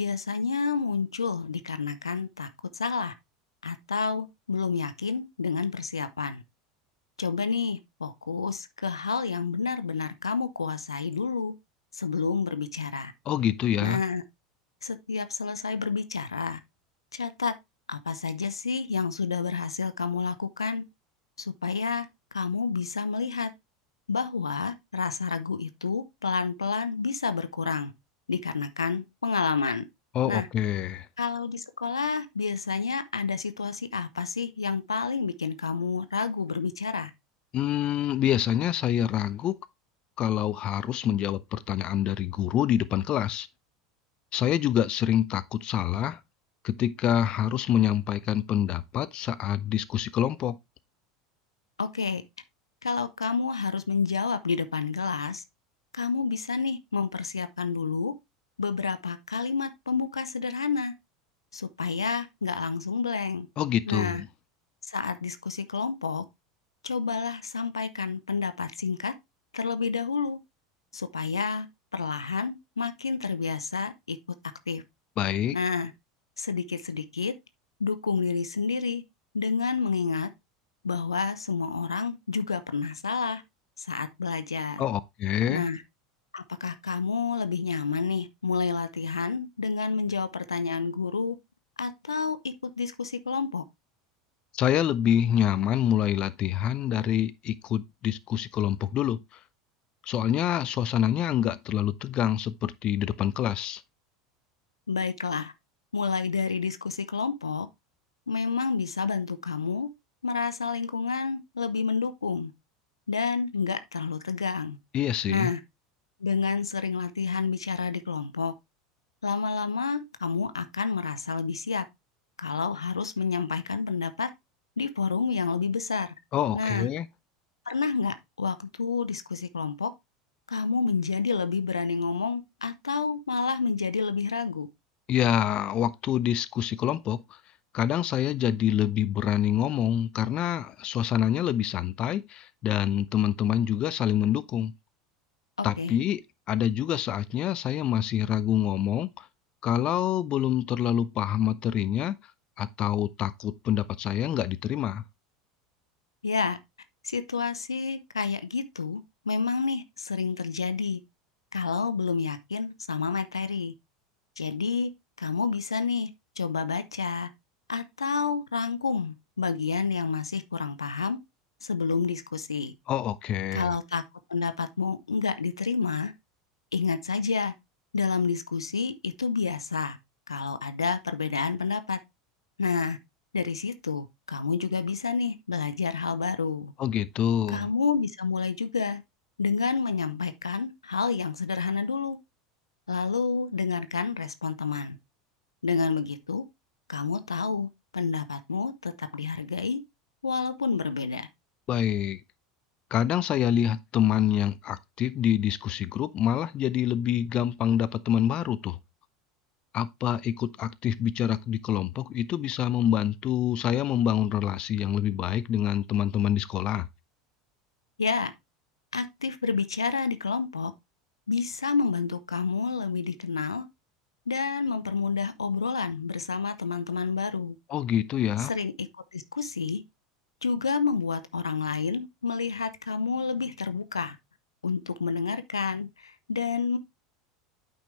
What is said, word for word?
Biasanya muncul dikarenakan takut salah atau belum yakin dengan persiapan. Coba nih fokus ke hal yang benar-benar kamu kuasai dulu sebelum berbicara. Oh gitu ya. Nah, setiap selesai berbicara, catat apa saja sih yang sudah berhasil kamu lakukan supaya kamu bisa melihat bahwa rasa ragu itu pelan-pelan bisa berkurang dikarenakan pengalaman. Oh Nah, oke. kalau di sekolah biasanya ada situasi apa sih yang paling bikin kamu ragu berbicara? Hmm, biasanya saya ragu k- kalau harus menjawab pertanyaan dari guru di depan kelas. Saya juga sering takut salah ketika harus menyampaikan pendapat saat diskusi kelompok. Oke, kalau kamu harus menjawab di depan kelas, kamu bisa nih mempersiapkan dulu beberapa kalimat pembuka sederhana supaya nggak langsung blank. Oh gitu. Nah, saat diskusi kelompok, cobalah sampaikan pendapat singkat terlebih dahulu supaya perlahan makin terbiasa ikut aktif. Baik. Nah, sedikit-sedikit dukung diri sendiri dengan mengingat bahwa semua orang juga pernah salah saat belajar. Oh oke. Nah, apakah kamu lebih nyaman nih mulai latihan dengan menjawab pertanyaan guru atau ikut diskusi kelompok? Saya lebih nyaman mulai latihan dari ikut diskusi kelompok dulu. Soalnya suasananya nggak terlalu tegang seperti di depan kelas. Baiklah, mulai dari diskusi kelompok memang bisa bantu kamu merasa lingkungan lebih mendukung dan nggak terlalu tegang. Iya sih. Nah, dengan sering latihan bicara di kelompok, lama-lama kamu akan merasa lebih siap kalau harus menyampaikan pendapat di forum yang lebih besar. Oh oke. Nah, pernah nggak waktu diskusi kelompok kamu menjadi lebih berani ngomong atau malah menjadi lebih ragu? Ya, waktu diskusi kelompok, kadang saya jadi lebih berani ngomong karena suasananya lebih santai dan teman-teman juga saling mendukung. Tapi Oke. ada juga saatnya saya masih ragu ngomong kalau belum terlalu paham materinya atau takut pendapat saya nggak diterima. Ya, situasi kayak gitu memang nih sering terjadi kalau belum yakin sama materi. Jadi, kamu bisa nih coba baca atau rangkum bagian yang masih kurang paham sebelum diskusi. Oh, oke. Kalau takut pendapatmu nggak diterima, ingat saja, dalam diskusi itu biasa kalau ada perbedaan pendapat. Nah, dari situ kamu juga bisa nih belajar hal baru. Oh, gitu. Kamu bisa mulai juga dengan menyampaikan hal yang sederhana dulu, lalu dengarkan respon teman. Dengan begitu, kamu tahu pendapatmu tetap dihargai walaupun berbeda. Baik. Kadang saya lihat teman yang aktif di diskusi grup malah jadi lebih gampang dapat teman baru tuh. Apa ikut aktif bicara di kelompok itu bisa membantu saya membangun relasi yang lebih baik dengan teman-teman di sekolah? Ya, aktif berbicara di kelompok bisa membantu kamu lebih dikenal dan mempermudah obrolan bersama teman-teman baru. Oh gitu ya. Sering ikut diskusi juga membuat orang lain melihat kamu lebih terbuka untuk mendengarkan dan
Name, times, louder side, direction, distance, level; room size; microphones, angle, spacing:
voice 1, 0.0-3.1 3.6-6.4 7.2-11.5 11.9-13.1 13.8-14.2 14.8-16.6 17.1-17.5 17.9-20.8 21.4-22.1 22.3-23.5 24.1-27.9 28.3-29.8 30.2-30.5 31.2-37.1 51.8-52.2 52.8-55.4 55.9-58.1 58.6-60.9 61.5-63.5 63.9-64.2 64.9-66.2 66.8-69.1 69.5-70.4 70.9-71.7 71.9-74.2 74.7-74.8 75.5-75.9 76.4-77.3 77.8-79.0 79.3-80.3 80.8-83.4 83.8-84.8 85.5-85.8 86.3-91.4 91.8-93.6 104.9-105.5 105.9-107.7 108.3-109.9 110.2-112.5 113.1-114.8 115.3-115.6 116.2-118.5 119.2-121.8 122.4-124.3 124.8-126.1 126.5-126.9 127.7-129.9 130.5-134.7 145.6-146.0 156.2-156.6 157.0-161.0 161.5-163.7 164.4-164.9 165.2-166.1 166.4-167.3 167.7-171.2 171.6-172.7 173.5-174.0 174.3-176.1 176.7-177.5 177.9-180.0 180.3-182.0 182.6-183.0 183.3-186.7 187.5-189.0 189.4-192.2 192.9-195.0 195.6-196.5 196.9-199.8 200.2-201.3 218.0-218.3 218.9-220.7 221.3-223.7 224.3-227.6 228.5-229.8 230.4-234.2 234.6-236.8, left 5 dB, 90° left, 0.6 m, -29 dB
voice 2, 13.3-14.0 30.1-31.1 37.5-39.6 40.2-43.5 44.3-46.2 46.6-50.6 63.6-64.3 75.2-75.6 84.8-85.6 94.5-99.2 100.0-103.8 114.9-115.5 126.3-127.1 135.1-137.4 137.7-144.7 145.6-146.2 146.5-149.3 149.6-152.2 152.6-155.0 172.9-173.7 186.8-187.7 201.7-202.2 202.9-208.8 209.7-216.9 227.7-228.5, left 10 dB, 40° left, 0.6 m, -26 dB
8.8 x 5.5 x 3.2 m
hypercardioid pair, 80°, 3 cm